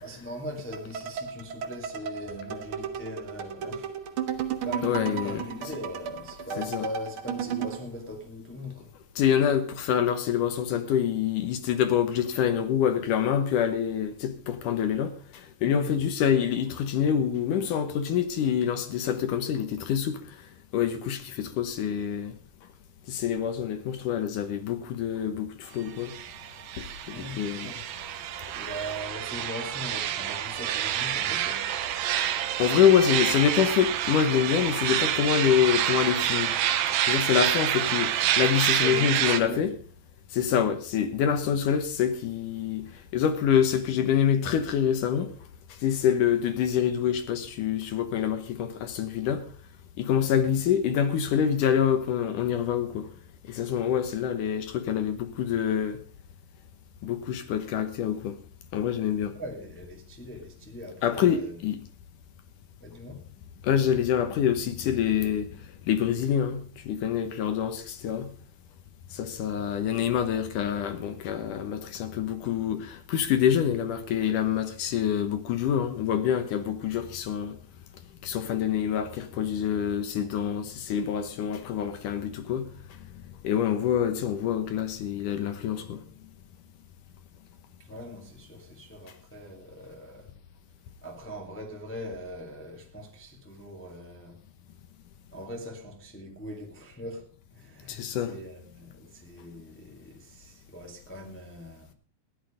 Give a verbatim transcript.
C'est normal, ça nécessite une souplesse et une agilité. Euh, ouais, et... c'est, c'est ça. C'est pas une célébration ouverte à tout, tout le monde. Tu sais, il y en a pour faire leur célébration salto, ils, ils étaient d'abord obligés de faire une roue avec leurs mains, puis aller pour prendre de l'élan. Et lui, en fait, juste ça, il, il trottinait, ou même sans trottiner, il lançait des saltos comme ça, il était très souple. Ouais, du coup, je kiffais trop ces, ces célébrations. Honnêtement, je trouvais qu'elles avaient beaucoup de, beaucoup de flow, quoi. Donc, euh... la célébration, en vrai, ouais, ça n'est pas fait. Moi, je l'aime bien, mais je ne sais pas comment elle est, comment elle est finie. C'est-à-dire, c'est la fin, en fait, qui la glissée sur les genoux, tout le monde l'a fait. C'est ça, ouais. C'est, dès l'instant où il se relève, c'est ça qui. Exemple, celle que j'ai bien aimée très très récemment, c'est celle de Désiré Doué. Je sais pas si tu, tu vois quand il a marqué contre Aston Villa. Il commence à glisser et d'un coup il se relève, il dit allez hop, on, on y reva ou quoi. Et ça se moment, ouais, celle-là, je trouve qu'elle avait beaucoup de. Beaucoup, je sais pas, de caractère ou quoi. En vrai, j'aimais bien. Ouais, elle est stylée, elle est stylée. Après, après euh... il. Bah, dis-moi. Ouais, j'allais dire, après, il y a aussi, tu sais, les, les Brésiliens. Hein. Tu les connais avec leur danse, et cetera. Ça, ça. Il y a Neymar d'ailleurs qui a, bon, qui a matrixé un peu beaucoup. Plus que des jeunes, il a, marqué, il a matrixé beaucoup de joueurs. Hein. On voit bien qu'il y a beaucoup de joueurs qui sont. qui sont fans de Neymar, qui reproduisent euh, ses danses, ses célébrations, après avoir marqué un but ou quoi. Et ouais, on voit, tu sais, on voit que là, c'est, il a de l'influence, quoi. Ouais, non, c'est sûr, c'est sûr. Après, euh, après en vrai de vrai, euh, je pense que c'est toujours... Euh, en vrai, ça, je pense que c'est les goûts et les couleurs. C'est ça. Et, euh, c'est, c'est, ouais, c'est quand même... Euh,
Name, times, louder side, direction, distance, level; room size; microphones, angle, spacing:
voice 1, 0.0-3.9 4.6-8.9 15.6-16.0 26.8-27.8 28.5-31.7 38.8-39.7 50.3-50.5 59.4-61.6 62.8-63.2 87.8-90.3 91.0-94.4 95.3-97.3 97.5-101.9, left 1 dB, 5° left, 1.2 m, -40 dB
sound 1, 0.7-7.8, right 8 dB, 60° right, 1.4 m, -34 dB
voice 2, 4.8-5.5 6.6-6.9 9.2-22.4 23.1-26.2 26.8-27.8 32.6-36.5 37.1-39.7 40.3-45.3 45.7-49.5 50.0-53.1 53.4-56.0 57.0-58.4 58.7-59.4 61.0-61.8 63.6-68.3 69.1-77.6 78.2-83.1 83.4-86.0 97.9-98.4, left 9 dB, 70° left, 2.6 m, -26 dB
sound 2, 26.0-39.4, right 11 dB, 85° right, 2.7 m, -28 dB
15.5 x 11.0 x 5.0 m
omnidirectional pair, 4.0 m